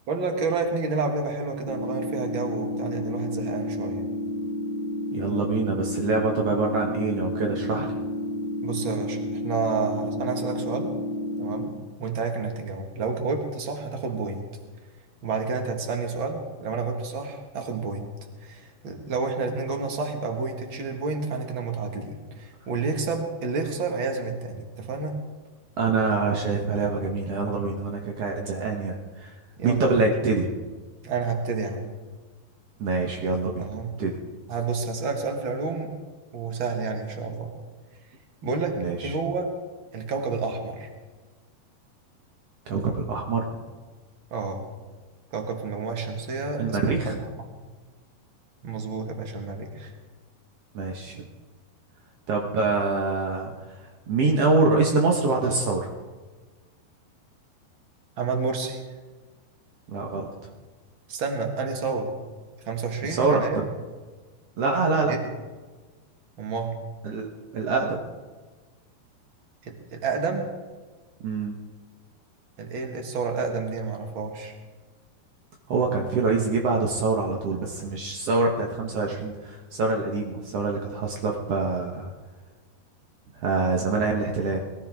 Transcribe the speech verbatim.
بقول لك ايه رايك نيجي نلعب لعبه حلوه كده نغير فيها جو وبتاع لان الواحد زهقان شويه. يلا بينا، بس اللعبة طب عبارة عن ايه؟ لو كده اشرح لي. بص يا باشا احنا انا هسالك سؤال، تمام، وانت عليك انك تجاوب. لو جاوبت صح هتاخد بوينت، وبعد كده انت هتسالني سؤال. لو انا جاوبت صح هاخد بوينت. لو احنا الاتنين جاوبنا صح يبقى بوينت تشيل البوينت، فاحنا كده متعادلين. واللي يكسب اللي يخسر هيعزم التاني، اتفقنا؟ انا شايفها لعبة جميلة، يلا بينا، انا كده قاعد زهقان يعني. مين يلا طب اللي بينا. هيبتدي؟ انا هبتدي يعني. ماشي يلا بينا تمام. ابتدي. هبص هسالك سؤال في العلوم وسهل يعني ان شاء الله. بقول لك ايه ماشي. هو الكوكب الاحمر؟ كوكب الأحمر. اه، كوكب في المجموعة الشمسية اسمه المريخ. الكوكب الأحمر. مظبوط يا باشا، المريخ. ماشي. طب آه، مين أول رئيس لمصر بعد الثورة؟ محمد مرسي. لا غلط. استنى، أنهي ثورة؟ خمسة وعشرين الثورة يناير؟ طب. لا لا لا. إيه؟ أمال؟ ال- الأقدم. ال- الأقدم؟ مم. ال- إيه الثورة الأقدم دي؟ معرفهاش. هو كان في رئيس جه بعد الثورة على طول، بس مش الثورة بتاعت خمسة وعشرين، الثورة القديمة، الثورة اللي كانت حاصلة في آه، زمان أيام الاحتلال.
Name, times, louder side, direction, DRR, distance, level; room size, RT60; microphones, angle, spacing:
voice 1, 0.1-4.1 8.6-10.9 11.4-11.7 12.0-14.5 15.2-18.1 18.4-25.2 29.6-29.9 31.0-31.9 33.6-34.0 34.5-35.9 36.3-37.5 38.4-39.5 39.9-40.9 44.3-44.7 45.3-47.1 47.5-47.6 48.6-49.9 58.2-58.8 61.1-62.1 62.6-63.6 65.1-65.2 66.4-66.7 69.6-70.5 72.6-74.5, right 4 dB, 45° right, 3 dB, 1.6 m, -30 dB
sound 1, 1.7-11.7, left 1 dB, 25° left, 1.2 m, -31 dB
voice 2, 5.1-7.9 25.8-29.3 29.6-30.5 32.8-33.6 34.0-34.2 38.8-39.1 42.7-43.4 46.6-47.2 50.7-51.2 52.3-53.8 54.1-55.9 59.9-60.3 63.0-63.6 64.6-65.1 67.0-67.3 67.5-68.0 71.2-71.5 75.7-82.1 83.4-84.6, right 3 dB, 80° right, 1 dB, 1.4 m, -25 dB
21.5 x 16.0 x 3.6 m, 1.4 s
omnidirectional pair, 4.8 m